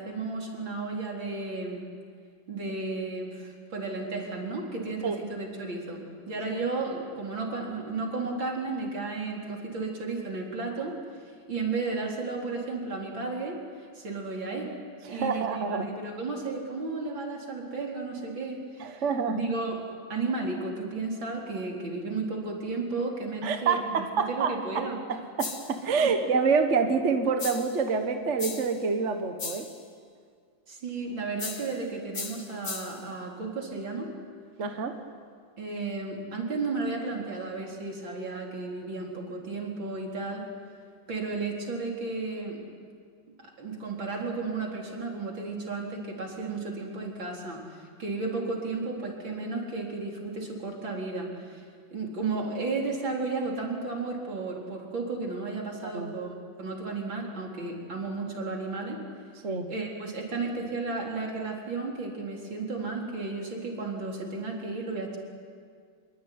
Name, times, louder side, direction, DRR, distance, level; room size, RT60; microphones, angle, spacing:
voice 1, 0.0-1.9 2.5-14.8 15.1-19.0 19.3-19.8 20.1-25.0 26.0-26.1 30.7-34.1 35.6-40.5 41.1-42.7 43.4-51.7 51.9-59.0 59.7-65.2, right 3 dB, 85° right, -1 dB, 4.9 m, -33 dB
voice 2, 15.0-15.9 18.8-19.4 23.4-29.7 34.6-35.0 55.9-56.1 59.4-59.7, right 5 dB, 40° right, 6 dB, 1.6 m, -27 dB
sound 1, 25.4-25.8 27.4-27.8 28.4-28.8 29.4-29.8 31.4-31.8 32.1-33.1, left 4 dB, 45° left, 2.2 m, -37 dB
25.5 x 23.0 x 9.5 m, 2.1 s
omnidirectional pair, 2.1 m